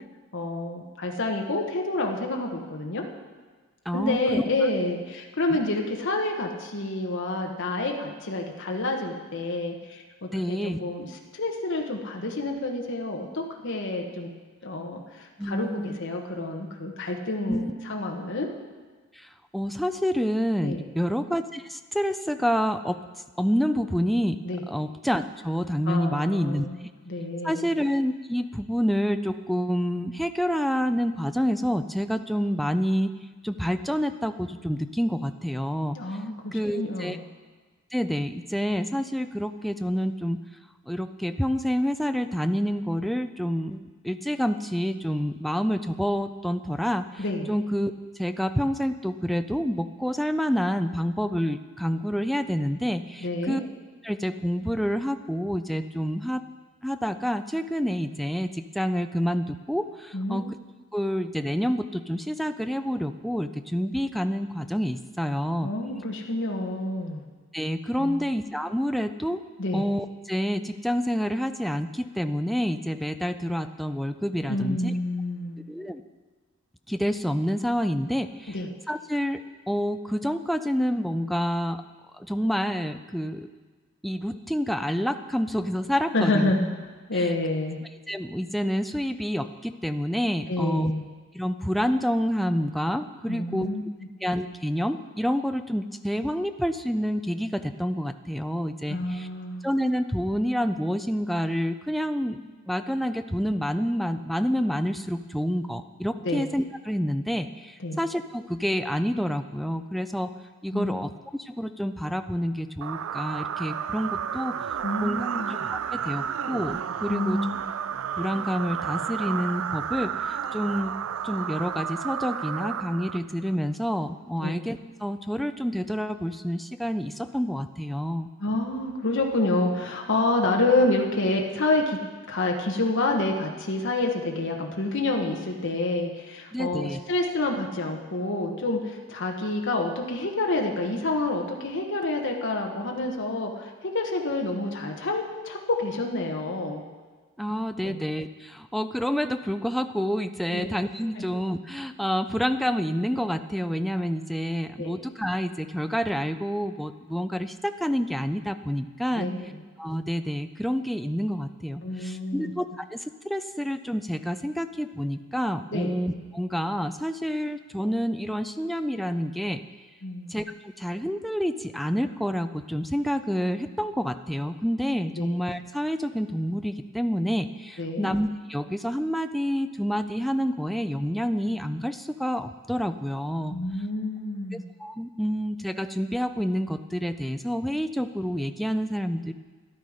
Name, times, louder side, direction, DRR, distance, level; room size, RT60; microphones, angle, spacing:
voice 1, 0.3-3.0 3.9-11.1 11.3-14.3 14.6-18.5 20.6-20.9 24.4-24.6 25.9-26.8 27.1-27.6 35.9-37.2 47.2-47.5 53.2-53.6 60.1-60.5 65.6-67.2 68.0-68.2 69.6-69.8 74.5-75.6 78.5-78.7 86.1-86.7 87.1-87.8 90.4-91.0 93.3-93.8 98.9-99.7 106.2-106.4 107.8-108.0 110.7-111.0 114.8-115.5 117.1-117.6 124.4-124.6 128.4-132.0 132.3-146.8 147.8-148.0 150.5-150.7 151.1-151.2 154.8-154.9 159.1-159.5 161.8-162.5 165.7-165.9 170.0-170.3 175.2-175.3 177.8-178.1 183.5-184.7, left 2 dB, 60° left, 1 dB, 1.2 m, -28 dB
voice 2, 3.9-4.4 5.5-5.6 10.3-10.8 15.4-16.0 17.5-17.7 19.1-23.0 23.4-24.4 24.7-26.7 27.4-33.1 33.4-36.0 36.5-37.2 37.9-40.4 40.9-47.9 48.2-53.6 54.0-56.4 56.8-60.5 60.9-65.7 67.5-69.4 69.7-74.9 75.7-76.0 76.9-78.6 78.9-81.8 82.2-83.5 84.0-86.5 87.1-87.3 88.1-90.9 91.3-93.7 94.2-99.3 99.6-102.4 102.7-110.3 110.6-111.1 111.4-114.6 115.0-117.4 118.2-121.0 121.2-128.3 136.5-137.0 147.4-159.3 159.8-169.6 170.3-183.6 184.8-189.3, equal, ahead, 8 dB, 0.4 m, -28 dB
sound 1, 112.8-123.5, right 8 dB, 75° right, 0.4 m, -32 dB
13.0 x 11.0 x 5.0 m, 1.4 s
head